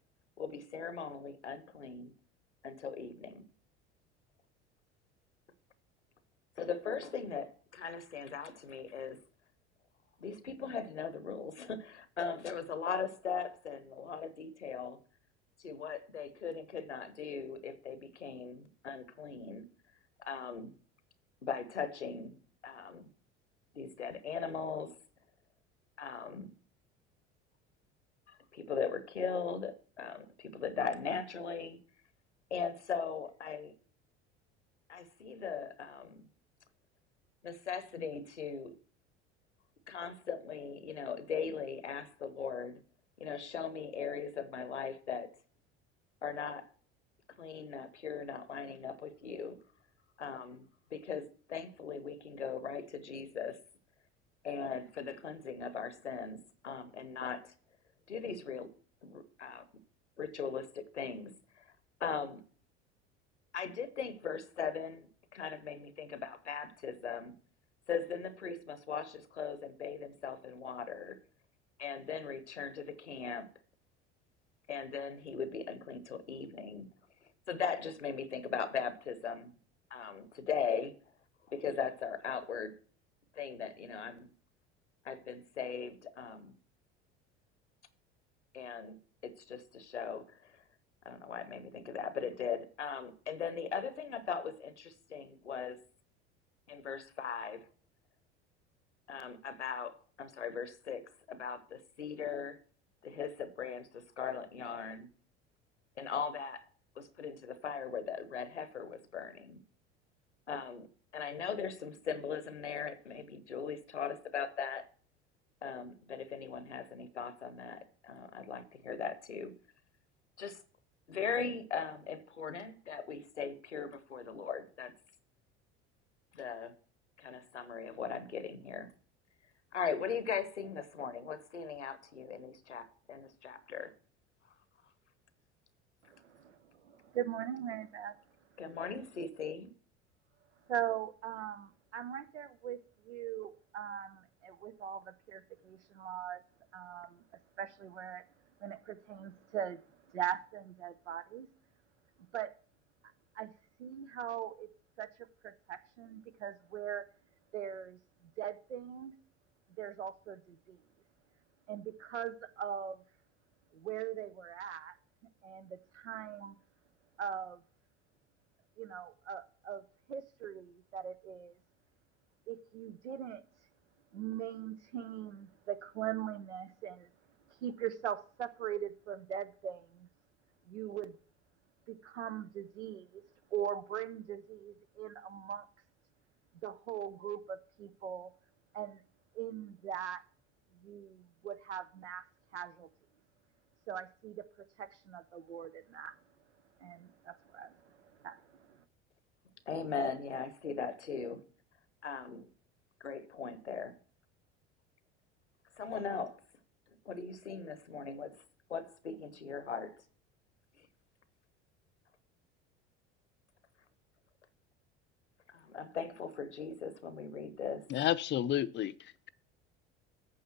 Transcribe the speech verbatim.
will be ceremonially unclean until evening. So the first thing that kind of stands out to me is these people had to know the rules. um, there was a lot of steps and a lot of detail to what they could and could not do if they became unclean um, by touching um, these dead animals, um, people that were killed, um, people that died naturally. And so I, I see the um, necessity to constantly, you know, daily ask the Lord, you know, show me areas of my life that are not clean, not pure, not lining up with you. Um, because thankfully we can go right to Jesus and for the cleansing of our sins um, and not do these real uh, ritualistic things. Um, I did think verse seven kind of made me think about baptism. It says, then the priest must wash his clothes and bathe himself in water and then return to the camp, and then he would be unclean till evening. So that just made me think about baptism um, today, because that's our outward thing that, you know, I'm, I've been saved, um, and it's just to show. I don't know why it made me think of that, but it did. Um, and then the other thing I thought was interesting was in verse five, um, about, I'm sorry, verse six, about the cedar, the hyssop branch, the scarlet yarn, and all that was put into the fire where that red heifer was burning. Um, and I know there's some symbolism there. Maybe Julie's taught us about that. Um, but if anyone has any thoughts on that, uh, I'd like to hear that too. Just very um, important that we stay pure before the Lord. That's the kind of summary of what I'm getting here. All right, what are you guys seeing this morning? What's standing out to you in these chap in this chapter? Good morning, Mary Beth. Good morning, Cece. So um, I'm right there with you um, with all the purification laws, um, especially where it, when it pertains to death and dead bodies. But I see how it's such a protection, because where there's dead things, there's also disease. And because of where they were at and the time of, you know, uh, of history that it is, if you didn't maintain the cleanliness and keep yourself separated from dead things, you would become diseased or bring disease in amongst the whole group of people, and in that you would have mass casualties. So I see the protection of the Lord in that, and that's where I'm at. Amen. Yeah, I see that too. Um, great point there. Someone else, what are you seeing this morning? What's what's speaking to your heart? Um, I'm thankful for Jesus when we read this. Absolutely.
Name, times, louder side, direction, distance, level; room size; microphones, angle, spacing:
voice 1, 0.4-2.1 2.6-3.4 6.6-9.2 10.2-15.0 15.6-19.6 20.2-20.7 21.4-23.1 23.7-24.9 26.0-26.5 28.3-31.8 32.5-33.7 34.9-36.2 37.4-38.7 39.9-42.8 43.2-45.3 46.2-46.7 47.4-49.6 50.2-50.7 50.9-53.6 54.4-57.5 58.1-58.7 59.0-59.7 60.2-61.6 62.0-62.4 63.5-67.3 67.9-71.2 71.8-73.5 74.7-76.9 77.5-79.5 79.9-81.0 81.5-82.8 83.3-84.3 85.0-86.5 88.5-89.0 89.2-90.6 91.0-95.8 96.7-97.7 99.1-101.0 101.3-102.6 103.0-105.1 106.0-106.6 107.0-109.6 110.5-110.9 111.1-114.9 115.6-119.5 120.4-120.6 121.1-124.9 126.3-126.7 127.2-128.9 129.7-133.9 138.6-139.7 199.7-201.4 202.0-202.5 203.0-203.9 205.8-206.4 207.0-208.4 208.7-210.0 210.8-210.9 215.5-217.9, left 6 dB, 90° left, 0.9 m, -39 dB
voice 2, 136.0-138.2 140.7-142.8 143.0-146.4 146.7-147.2 147.6-148.2 148.6-151.5 152.3-152.6 153.3-153.5 153.8-154.7 155.0-155.1 155.4-157.1 157.5-159.1 159.8-160.8 161.7-163.0 163.7-165.0 165.4-166.6 167.2-167.6 168.8-169.8 170.1-171.5 172.5-173.4 174.1-177.1 177.5-180.1 180.7-181.2 181.9-183.2 183.5-185.7 186.6-188.3 188.7-189.0 189.3-190.2 190.7-192.9 193.9-196.2 196.8-198.8, right 10 dB, 85° right, 0.7 m, -41 dB
voice 3, 217.9-219.3, left 12 dB, 35° left, 0.6 m, -32 dB
8.6 x 6.9 x 4.4 m
figure-of-eight pair, 70°, 34 cm